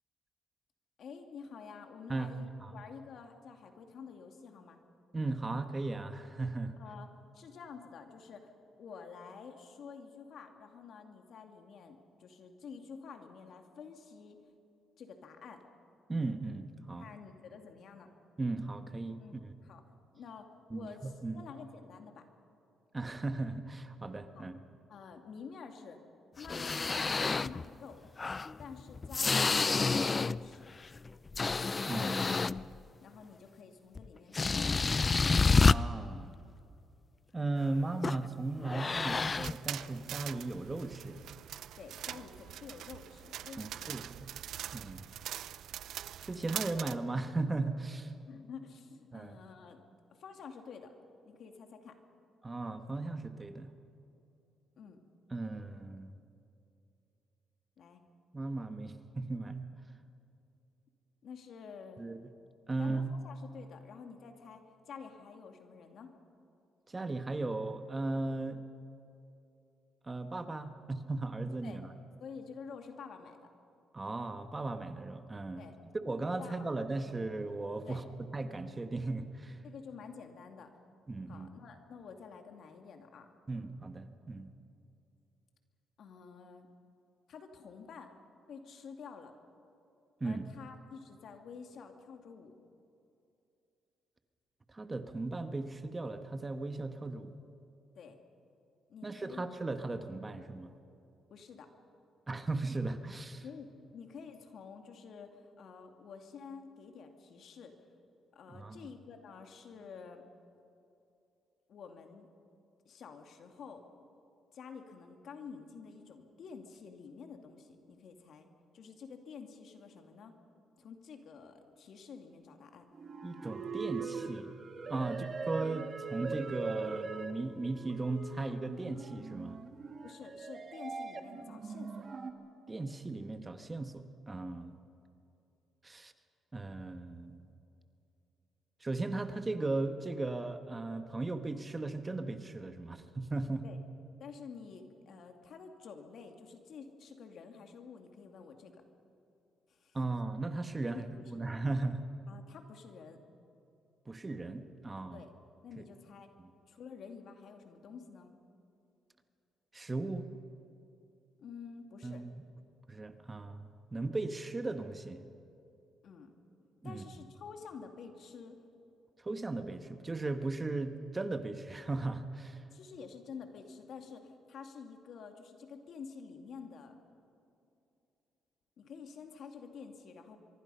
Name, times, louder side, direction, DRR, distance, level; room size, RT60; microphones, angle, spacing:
voice 1, 1.0-2.5 2.7-4.8 6.8-7.1 7.3-8.5 8.8-14.4 15.0-15.6 17.0-18.1 19.2-19.4 19.6-19.8 20.1-22.3 24.3-24.5 24.9-26.0 26.4-28.0 28.6-30.7 31.9-32.2 33.0-34.8 41.8-44.0 48.3-49.8 50.1-50.9 51.2-52.0 54.8-55.0 57.8-58.0 61.2-62.0 62.7-66.1 71.6-71.8 72.2-73.4 75.6-75.8 76.4-76.7 77.9-78.1 79.6-80.7 81.3-83.3 86.0-86.7 87.3-88.1 88.5-89.3 90.2-92.5 98.0-98.2 98.9-99.4 101.3-101.7 103.4-107.7 108.3-110.2 111.7-112.3 112.9-113.8 114.5-118.4 118.7-120.3 120.8-122.9 125.0-125.3 130.0-132.1 143.6-143.8 144.2-148.8 149.7-150.0 150.9-151.0 151.4-151.5 152.3-153.2 155.1-155.3 155.6-156.3 156.7-158.3 161.4-162.2 166.0-166.3 166.8-168.6 172.7-177.0 178.8-180.4, left 6 dB, 65° left, 5 dB, 2.4 m, -49 dB
voice 2, 2.1-2.7 5.1-6.8 16.1-17.1 18.4-19.5 20.7-21.4 22.9-24.5 31.8-32.1 35.6-36.3 37.3-41.2 43.6-44.3 44.7-45.0 46.2-48.1 49.1-49.4 52.4-53.7 55.3-56.2 58.3-59.7 62.0-62.3 62.7-63.1 66.9-68.6 70.0-71.9 73.9-75.7 76.0-78.0 78.3-79.6 81.1-81.5 83.5-84.5 90.2-90.4 94.7-97.3 99.0-100.7 102.3-103.4 108.5-108.9 123.2-124.5 124.9-129.6 132.7-134.7 135.8-136.1 136.5-137.4 138.8-143.6 149.9-152.0 154.0-155.2 155.8-155.9 156.4-156.5 159.7-160.3 162.0-162.4 162.9-165.2 166.8-167.0 169.2-172.6, right 2 dB, 20° right, 8 dB, 1.4 m, -37 dB
sound 1, 26.4-27.7 28.2-30.5 30.8-32.8 34.0-34.1 34.3-35.7 38.0-38.3 38.6-39.5, left 4 dB, 30° left, 0.5 m, -29 dB
sound 2, 39.1-47.0, right 11 dB, 75° right, 0.6 m, -43 dB
sound 3, 122.9-132.3, right 4 dB, 45° right, 2.1 m, -41 dB
25.0 x 23.0 x 5.7 m, 2.7 s
cardioid pair, 90°, 0 cm